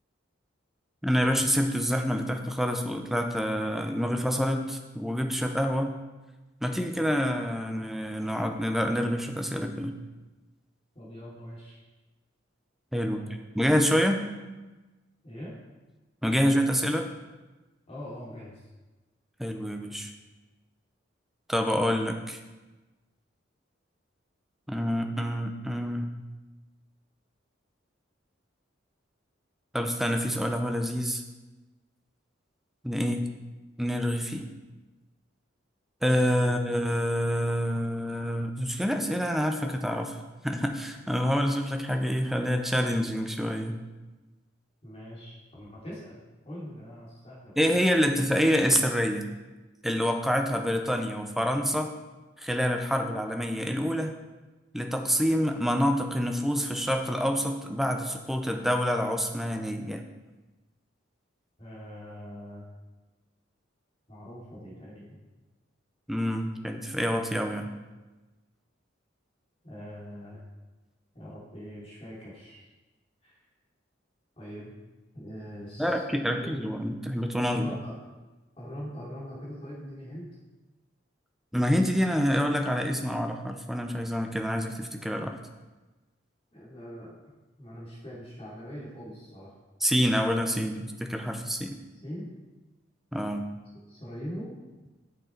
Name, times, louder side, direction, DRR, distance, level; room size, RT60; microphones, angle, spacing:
voice 1, 1.0-5.9 6.6-9.9 12.9-13.3 13.5-14.2 16.2-17.1 19.4-20.1 21.5-22.4 24.7-26.1 29.7-31.2 32.8-33.3 33.8-34.5 36.0-40.2 40.4-43.8 47.6-49.3 49.8-51.9 52.4-54.2 54.7-60.0 66.1-67.7 75.8-77.8 81.5-85.4 89.8-91.8 93.1-93.5, equal, ahead, 4 dB, 0.6 m, -27 dB
voice 2, 10.9-11.8 13.1-13.4 15.2-15.5 17.9-18.6 44.8-47.6 61.6-62.7 64.1-65.2 69.6-70.4 71.1-72.6 73.2-73.3 74.4-74.7 75.1-76.6 77.5-77.9 78.6-80.3 86.5-87.1 87.6-89.5 91.6-92.3 93.9-94.5, equal, 30° left, -6 dB, 2.8 m, -42 dB
8.1 x 6.6 x 4.4 m, 1.2 s
head